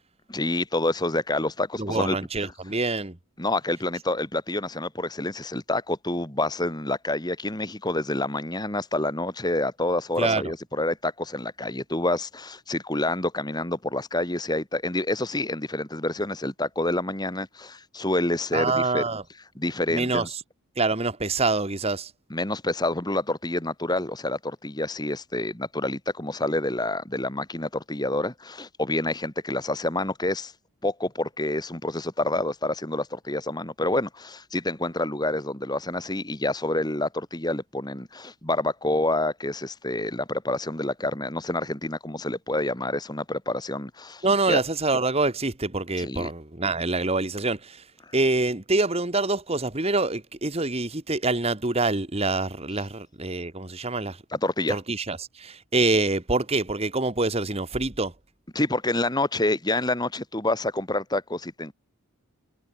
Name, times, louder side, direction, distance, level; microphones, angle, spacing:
voice 1, 0.3-2.2 3.4-19.0 19.6-20.3 22.3-30.5 30.8-44.6 46.0-46.3 48.1-48.2 54.3-54.8 58.5-61.7, left 2 dB, 20° left, 2.3 m, -28 dB
voice 2, 1.8-3.2 10.2-10.4 18.5-19.2 19.9-20.3 20.8-22.1 44.2-47.8 48.1-54.2 54.7-58.1, right 3 dB, 25° right, 1.5 m, -25 dB
head